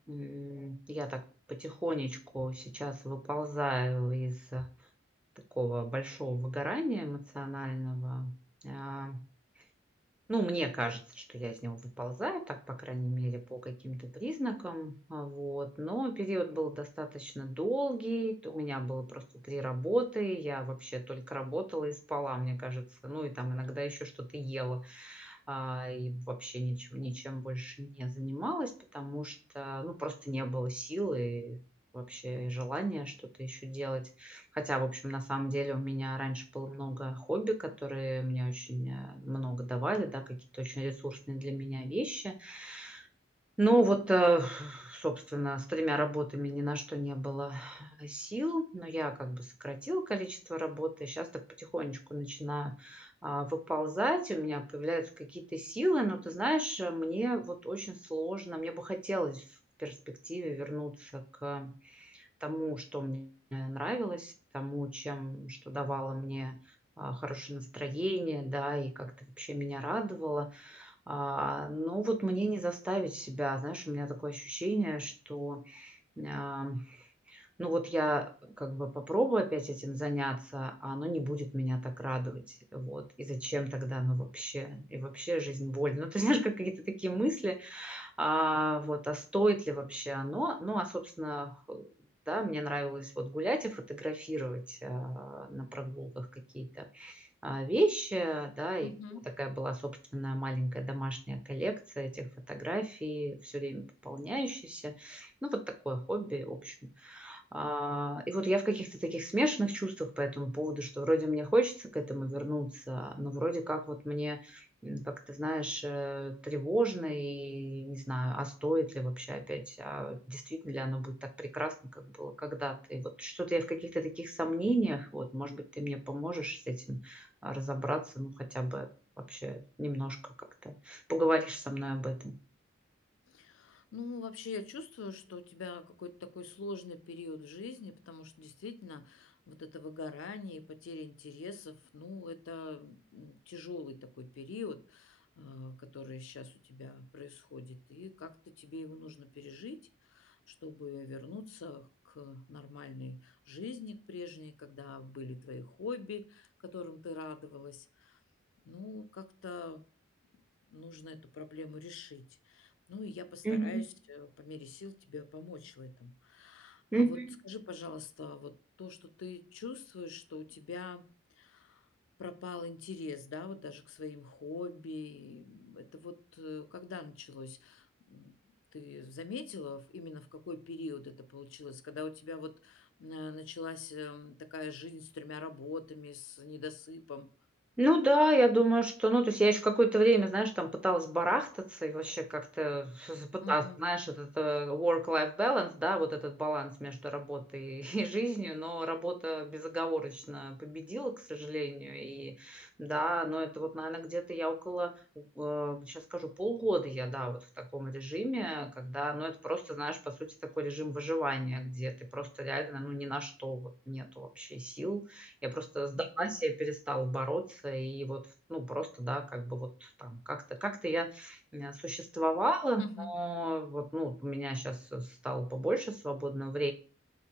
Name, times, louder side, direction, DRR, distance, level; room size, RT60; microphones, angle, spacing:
voice 1, 0.1-1.2 1.5-4.7 5.6-8.3 8.6-9.2 10.3-31.6 31.9-40.2 40.5-43.1 43.6-51.3 51.6-59.4 59.8-59.9 60.2-66.6 67.0-91.9 92.3-96.3 96.5-98.9 99.4-128.9 129.3-130.2 130.6-132.3 163.4-163.8 166.9-167.4 187.8-210.1 210.6-218.2 218.5-226.7, right 1 dB, 5° right, 5 dB, 0.3 m, -34 dB
voice 2, 98.8-99.2 133.3-149.8 150.1-158.1 158.7-159.8 160.7-167.2 167.5-168.5 168.8-171.1 171.4-171.8 172.2-178.3 178.7-187.3 193.4-193.8 216.0-216.4 222.8-223.1, left 4 dB, 75° left, 12 dB, 0.4 m, -44 dB
3.6 x 2.6 x 2.8 m, 0.38 s
head